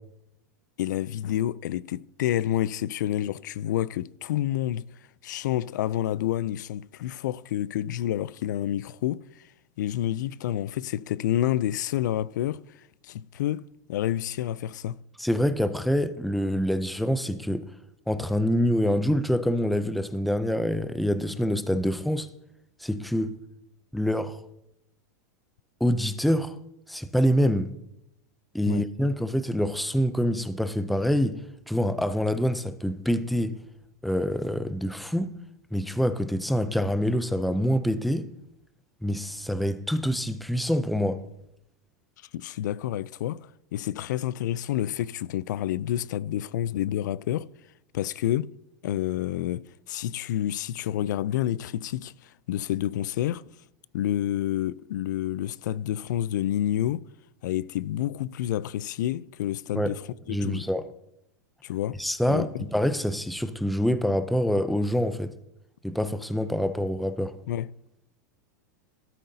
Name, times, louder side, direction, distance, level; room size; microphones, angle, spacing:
voice 1, 0.8-4.9 5.2-9.4 9.8-12.8 13.0-15.0 28.7-28.8 42.3-47.5 47.9-48.5 48.8-53.4 53.9-57.0 57.4-60.0 60.3-60.6 61.6-62.0 62.3-62.6 67.5-67.7, left 12 dB, 80° left, 0.4 m, -29 dB
voice 2, 15.2-17.7 18.1-22.3 22.8-23.4 23.9-24.4 25.8-26.5 26.9-27.7 28.5-33.6 34.0-35.4 35.7-38.3 39.0-41.2 59.8-59.9 60.3-60.9 62.0-65.3 65.8-67.4, equal, ahead, 0.4 m, -26 dB
13.5 x 12.5 x 2.7 m
supercardioid pair, 155°, 10 cm